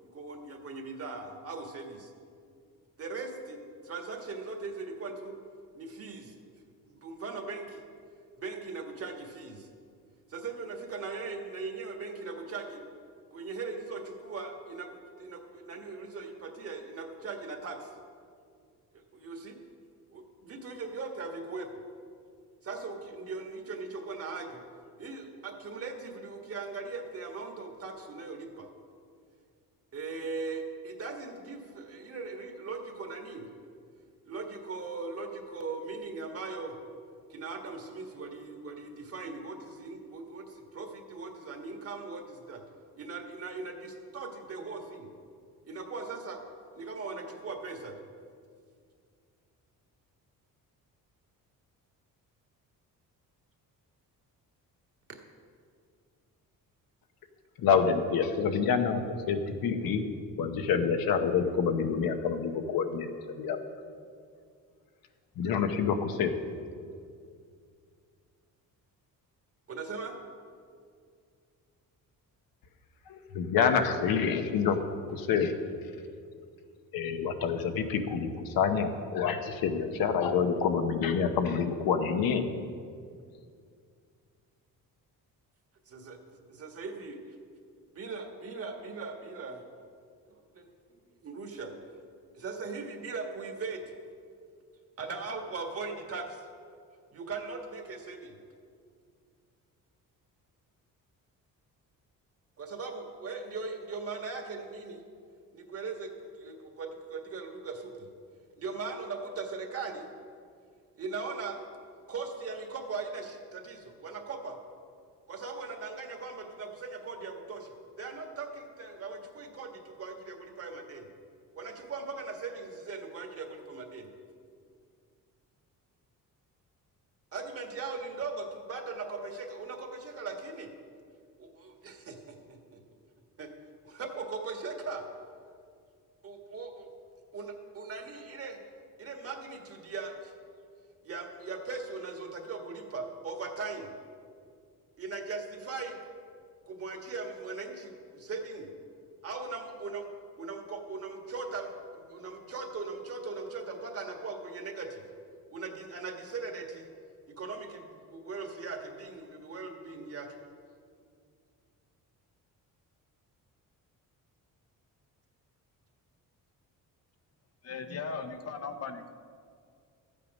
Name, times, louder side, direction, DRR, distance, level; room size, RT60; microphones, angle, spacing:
voice 1, 0.0-2.1 3.0-5.3 5.7-6.3 6.6-7.8 8.4-9.7 10.3-12.8 13.3-17.9 19.1-19.6 20.1-21.8 22.6-24.6 25.0-28.7 29.9-33.5 34.2-36.8 37.3-42.6 43.0-45.1 45.6-46.4 46.7-48.0 69.7-70.2 85.9-86.2 86.5-87.2 87.9-89.6 90.3-90.7 91.2-91.7 92.3-93.9 95.0-96.4 97.1-98.4 102.6-105.0 105.5-108.1 108.6-110.1 111.0-111.6 112.1-114.6 115.3-121.1 121.5-124.1 127.3-130.7 131.4-132.8 133.4-133.5 133.8-135.0 136.2-136.9 137.3-138.6 139.0-140.3 141.0-143.9 145.0-146.0 146.7-148.7 149.2-150.1 150.4-155.0 155.5-156.9 157.4-160.3, right 4 dB, 40° right, 3 dB, 1.5 m, -39 dB
voice 2, 57.6-59.0 59.3-60.0 60.4-63.1 63.4-63.6 65.4-66.4 73.1-74.8 75.1-75.6 76.9-82.4, left 6 dB, 80° left, 7 dB, 1.1 m, -27 dB
voice 3, 167.6-169.0, left 5 dB, 45° left, 8 dB, 0.7 m, -37 dB
13.5 x 8.5 x 5.3 m, 2.2 s
cardioid pair, 145°, 35 cm